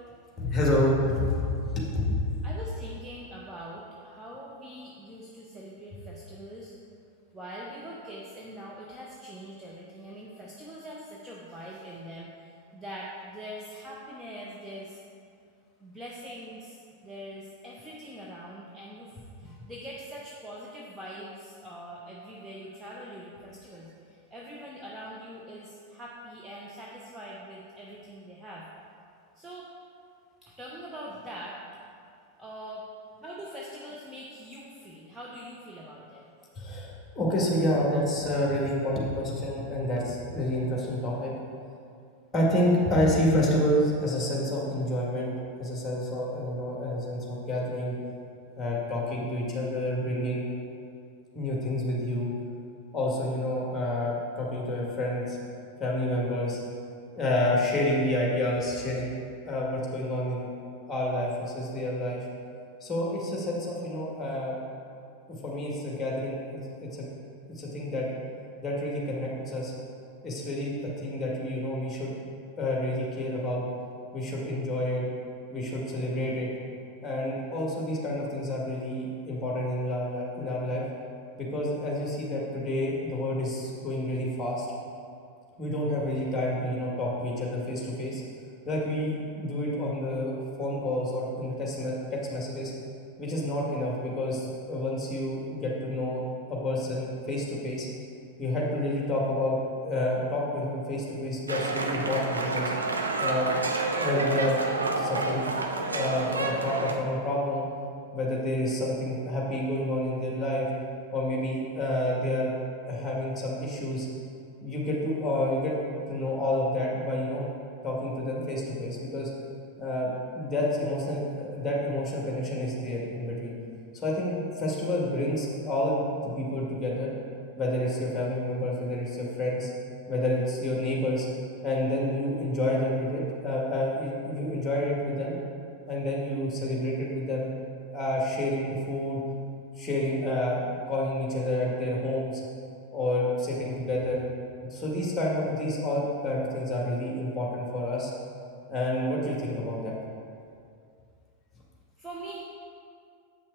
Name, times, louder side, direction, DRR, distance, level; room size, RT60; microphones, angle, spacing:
voice 1, 0.4-2.4 36.6-41.3 42.3-47.9 48.6-50.5 51.3-52.3 52.9-55.4 55.8-56.6 57.2-59.1 59.5-60.5 60.9-62.3 62.8-64.6 65.4-66.6 67.0-67.1 67.6-68.1 68.6-69.7 70.2-72.1 72.6-73.6 74.1-75.0 75.5-76.5 77.0-80.8 81.4-84.7 85.6-88.2 88.7-91.9 92.3-92.7 93.2-96.2 96.5-97.9 98.4-99.6 99.8-102.7 103.2-103.5 104.0-104.6 105.0-105.5 105.9-107.6 108.1-110.7 111.1-112.5 112.9-114.1 114.6-115.7 116.1-117.4 117.8-119.3 119.8-120.1 120.4-123.5 123.9-127.1 127.6-129.7 130.1-131.3 131.6-135.4 135.9-137.5 137.9-139.2 139.8-142.4 142.9-144.2 144.6-148.1 148.7-150.0, left 1 dB, 15° left, -3 dB, 2.0 m, -29 dB
voice 2, 2.4-6.7 7.3-15.0 15.8-28.7 29.4-29.7 30.4-31.6 32.4-32.9 33.2-36.2 152.0-152.4, equal, 5° right, -5 dB, 0.9 m, -43 dB
gralles el gegant del pi, 101.5-107.0, right 3 dB, 75° right, 0.6 m, -29 dB
7.7 x 5.7 x 4.7 m, 2.3 s
figure-of-eight pair, 90°, 0 cm